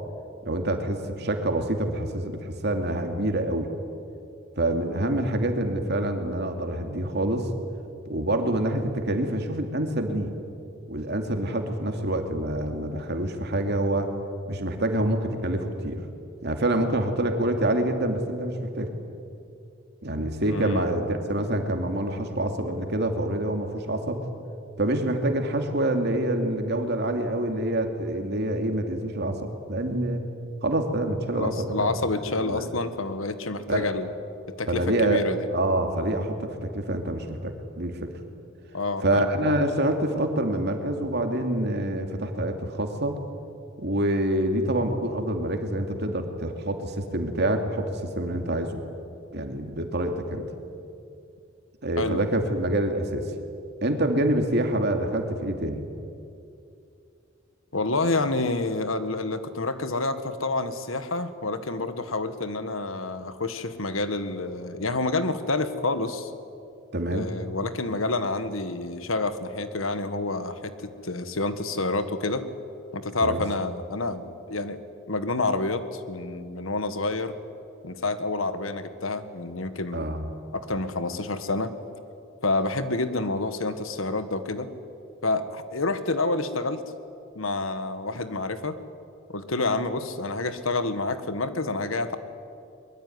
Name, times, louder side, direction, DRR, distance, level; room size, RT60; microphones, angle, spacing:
voice 1, 0.5-3.7 4.6-7.5 8.1-10.3 10.9-14.1 14.5-16.0 16.4-18.9 20.0-24.2 24.8-30.3 30.6-31.9 32.4-32.7 33.7-33.9 34.7-35.2 35.5-38.1 39.0-43.2 43.8-48.8 49.3-50.4 51.8-53.2 53.8-55.8 66.9-67.3 73.2-73.4 79.9-80.3, right 1 dB, 55° right, 5 dB, 2.7 m, -26 dB
voice 2, 20.5-20.9 31.3-34.1 34.5-35.5 38.7-39.3 52.0-52.2 57.7-66.3 67.1-72.4 72.9-74.8 75.1-77.3 77.8-80.1 80.5-81.7 82.4-84.7 85.2-86.8 87.3-88.8 89.3-92.2, left 2 dB, 85° left, 10 dB, 1.7 m, -28 dB
23.0 x 22.0 x 9.6 m, 2.6 s
head